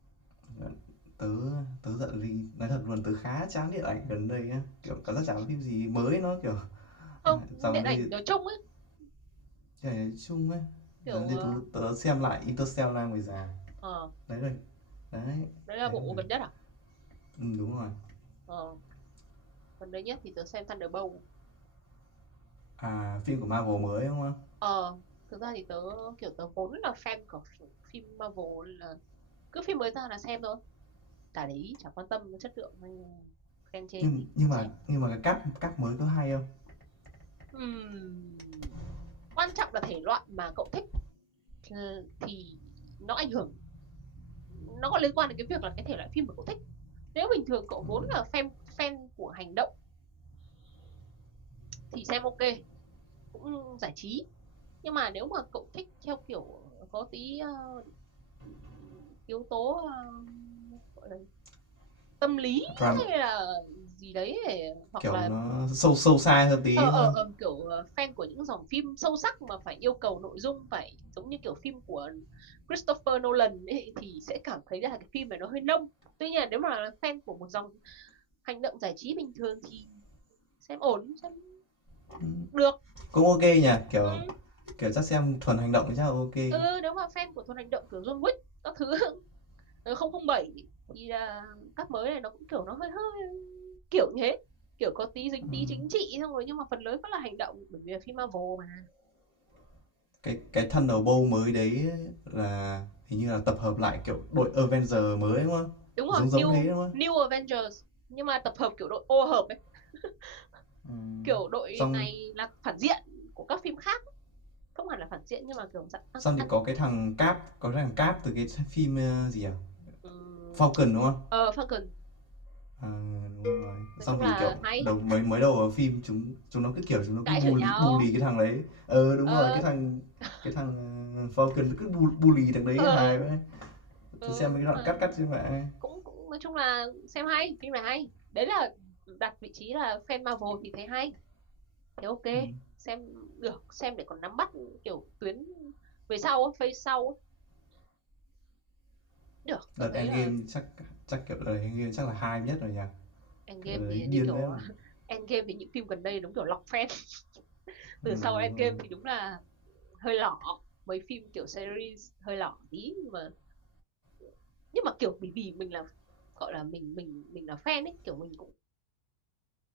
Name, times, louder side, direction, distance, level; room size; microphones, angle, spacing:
voice 1, 1.2-7.2 7.6-8.1 9.8-13.5 14.3-14.6 15.1-16.2 17.3-18.0 22.8-24.4 34.0-36.5 38.7-39.1 44.5-44.8 47.9-48.1 58.6-58.8 62.8-63.0 65.0-67.1 82.1-82.5 83.1-84.3 84.8-86.6 95.5-95.8 100.2-105.8 106.1-106.9 110.9-111.3 111.8-112.1 116.2-119.9 120.5-121.2 122.8-130.0 130.4-133.8 134.3-135.7 142.3-142.6 149.8-152.9 153.7-154.6 158.0-158.8, left 1 dB, 35° left, 0.5 m, -28 dB
voice 2, 7.2-8.6 11.1-11.7 13.8-14.1 15.7-16.5 18.5-18.8 19.8-21.2 24.6-25.0 25.3-29.0 29.5-30.6 31.3-33.3 33.7-34.2 34.5-34.7 37.5-38.8 39.4-40.8 41.6-42.6 43.0-43.5 44.6-46.6 47.1-49.7 51.9-52.6 53.4-54.2 54.8-57.9 58.4-61.3 62.2-65.4 66.8-75.9 76.2-78.1 78.5-80.0 80.7-81.6 82.1-82.3 82.5-82.7 84.0-84.3 86.5-88.3 88.7-89.2 89.9-90.6 90.9-94.4 94.8-98.9 106.0-107.8 108.1-109.6 110.2-110.5 111.2-114.0 114.8-116.0 116.4-116.5 120.0-120.6 121.3-121.9 124.1-124.9 127.3-128.1 129.3-129.6 130.2-130.5 132.8-133.3 134.2-135.0 135.8-141.1 142.0-142.5 142.8-145.7 146.1-147.1 149.4-150.3 153.5-154.7 155.1-157.2 157.7-159.4 160.0-160.6 160.9-163.3 164.2-164.3 164.7-165.9 166.4-168.5, right 9 dB, 75° right, 1.1 m, -33 dB
sound 1, 123.4-125.5, left 4 dB, 60° left, 1.1 m, -40 dB
3.0 x 2.2 x 2.4 m
omnidirectional pair, 1.9 m